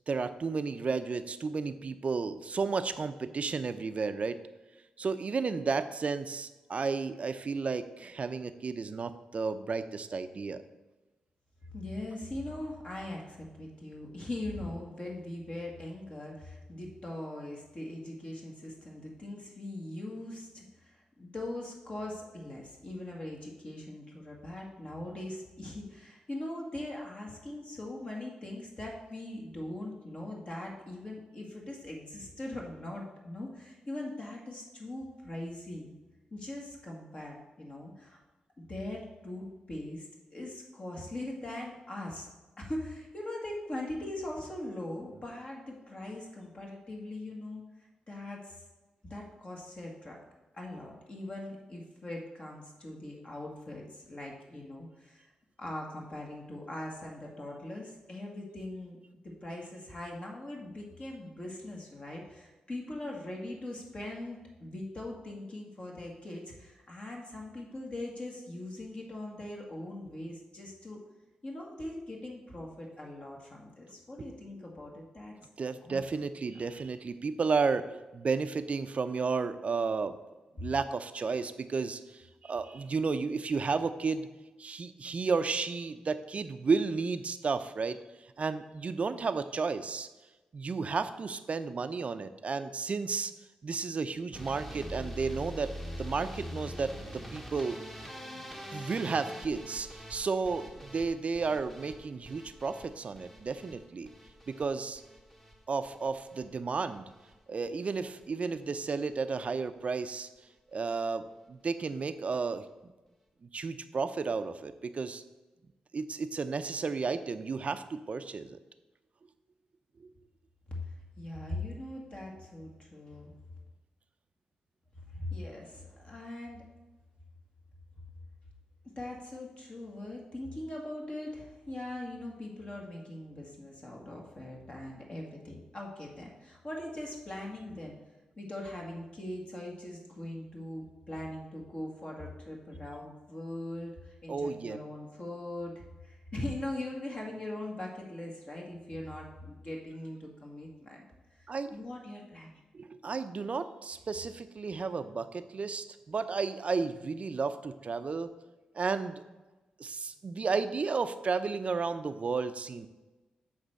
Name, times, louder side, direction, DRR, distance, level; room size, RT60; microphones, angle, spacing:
voice 1, 0.1-4.4 5.0-10.6 74.2-74.3 75.6-80.2 80.6-84.3 84.6-88.0 88.4-90.1 90.5-93.3 93.6-95.7 96.0-97.8 98.7-104.1 104.5-105.0 105.7-107.1 107.5-110.3 110.7-112.6 113.5-115.2 115.9-118.6 120.0-120.1 144.3-144.8 151.5-151.8 152.7-158.3 158.7-159.2 159.8-162.9, right 4 dB, 50° right, 11 dB, 0.5 m, -33 dB
voice 2, 11.7-35.9 36.3-38.2 38.6-42.3 42.6-48.6 49.0-50.2 50.5-55.3 55.6-71.0 71.4-75.3 75.8-76.0 120.7-123.3 125.1-126.6 128.8-137.9 138.4-151.0 151.3-152.6, left 1 dB, 40° left, -1 dB, 1.6 m, -41 dB
sound 1, 94.3-106.4 106.7-107.3 107.6-108.2 108.6-108.8 109.1-109.2 109.5-109.6, equal, 10° left, 1.1 m, -44 dB
8.1 x 3.3 x 6.3 m, 1.1 s
cardioid pair, 65°, 3 cm